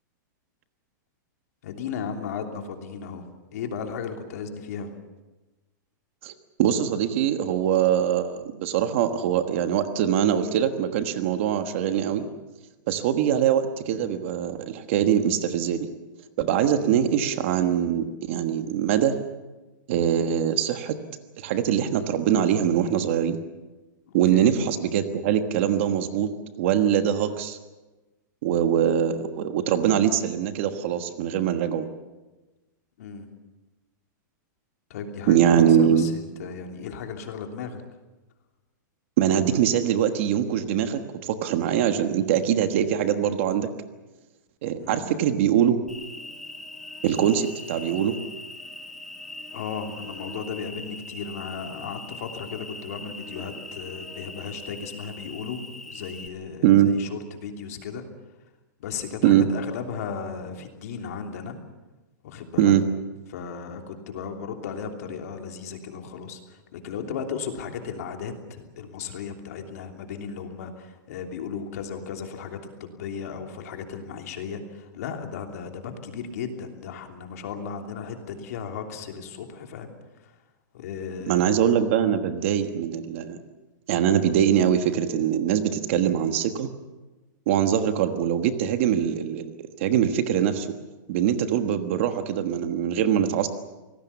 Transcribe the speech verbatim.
ادينا يا عم قعدنا فاضيين اهو. ايه بقى الحاجة اللي كنت عايزني فيها؟ بص يا صديقي، هو بصراحة هو يعني وقت ما أنا قلت لك ما كانش الموضوع شاغلني قوي. بس هو بيجي عليا وقت كده بيبقى الحكاية دي مستفزاني. ببقى عايز أتناقش عن يعني مدى آه، صحة الحاجات اللي احنا اتربينا عليها من واحنا صغيرين، وإن اوكي. نفحص بجد هل الكلام ده مظبوط ولا ده هجص و- و- و- واتربينا عليه اتسلمناه كده وخلاص من غير ما نراجعه. امم طيب دي حاجة كويسة، بس يعني انت يعني ايه الحاجة اللي شاغلة دماغك؟ ما انا هديك مثال دلوقتي ينكش دماغك وتفكر معايا، عشان انت اكيد هتلاقي في حاجات برضو عندك. آه، عارف امم فكرة بيقولوا، الكونسيبت بتاع بيقولوا. اه، انا الموضوع ده بيقابلني كتير. انا قعدت فترة كده كنت بعمل فيديوهات آه، ب- بهاشتاج اسمها بيقولوا، زي آه، زي امم شورت فيديوز كده. بس كانت حاجات امم اغلبها في الدين عندنا، واخد بالك؟ امم فكنت بقى برد عليها بطريقة لذيذة كده وخلاص. لكن لو انت بقى تقصد الحاجات العادات المصرية بتاعتنا، ما بين اللي هم آه، بيقولوا كذا وكذا في الحاجات الطبية او في الحاجات المعيشية، لا ده ده ده باب كبير جدا. ده احنا ما شاء الله عندنا الحتة دي فيها هجص للصبح، فاهم؟ ما انا اه. عايز اقول لك بقى، انا بتضايق من ال يعني انا بيضايقني قوي فكرة ان الناس بتتكلم عن ثقة وعن ظهر قلب، ولو جيت تهاجم ال... ال- ال- تهاجم الفكر نفسه بان انت تقول ب- بالراحة كده من من غير ما نتعصب.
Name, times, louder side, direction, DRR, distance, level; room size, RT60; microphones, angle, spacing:
voice 1, 1.6-4.9 24.1-24.5 33.0-33.3 34.9-37.8 44.8-45.1 49.5-58.0 58.8-61.5 62.2-62.7 63.3-79.9 80.2-80.4 80.7-81.5, left 6 dB, 50° left, 4 dB, 3.1 m, -35 dB
voice 2, 6.6-12.3 12.9-15.9 16.4-19.1 19.9-21.0 21.4-23.4 24.1-26.3 26.6-27.6 28.4-31.9 35.3-36.1 39.2-43.7 44.6-45.8 47.0-48.2 56.6-56.9 59.2-59.4 62.6-62.8 81.3-83.4 83.9-86.7 87.5-89.5 89.8-90.7 91.1-93.5, right 9 dB, 40° right, 8 dB, 1.4 m, -22 dB
Cricket, 45.9-56.3, left 2 dB, 5° left, 1.5 m, -41 dB
26.0 x 19.0 x 7.1 m, 1.1 s
supercardioid pair, 180°, 11 cm